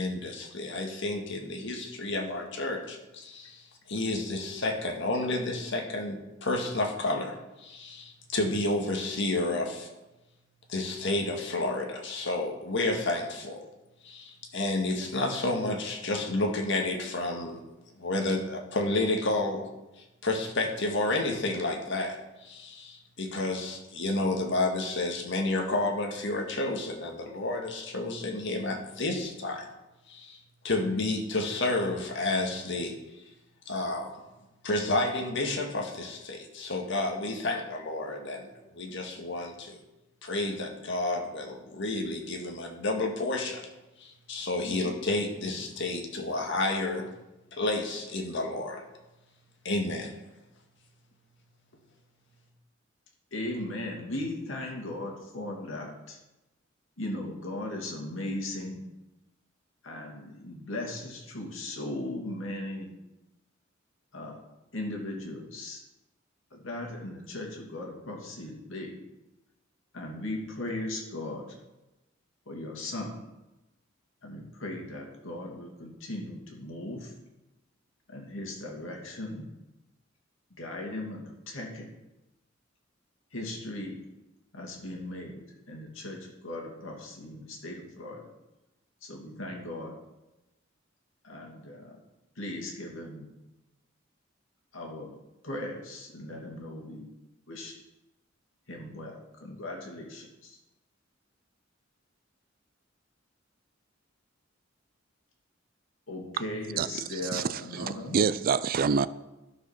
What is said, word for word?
tremendously. I think in the history of our church, he is the second, only the second person of color to be overseer of the state of Florida. So we're thankful. And it's not so much just looking at it from whether a political perspective or anything like that. Because, you know, the Bible says, many are called, but few are chosen. And the Lord has chosen him at this time to be, to serve as the uh, presiding bishop of the state. So God, we thank the Lord, and we just want to pray that God will really give him a double portion, so he'll take this state to a higher place in the Lord. Amen. Amen. We thank God for that. You know, God is amazing, and he blesses through so many uh, individuals. That in the Church of God of Prophecy is big. And we praise God for your son. And we pray that God will continue to move in his direction, guide him and protect him. History has been made in the Church of God of Prophecy in the state of Florida. So we thank God, and uh, please give him our prayers and let him know we wish him well. Congratulations. Okay, is there another? Yes, Doctor Sherman.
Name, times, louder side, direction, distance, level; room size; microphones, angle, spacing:
voice 1, 0.0-9.9 10.7-13.7 14.0-17.6 18.0-19.7 20.2-29.6 30.1-30.4 30.6-32.9 33.7-34.2 34.6-38.5 38.7-39.8 40.2-43.7 44.0-47.1 47.5-48.8 49.7-50.1, left 2 dB, 65° left, 1.8 m, -30 dB
voice 2, 53.3-56.2 57.0-58.8 59.8-62.9 64.1-64.4 64.7-65.8 66.5-69.0 69.9-71.5 72.5-73.2 74.2-77.1 78.1-79.5 80.5-81.8 83.3-84.0 84.5-88.3 89.0-89.9 91.2-92.0 92.4-93.3 94.7-95.2 95.4-97.1 97.5-97.7 98.7-100.6 106.1-108.2, left 1 dB, 80° left, 2.6 m, -38 dB
voice 3, 107.3-109.1, right 6 dB, 45° right, 0.4 m, -27 dB
12.0 x 6.5 x 5.9 m
head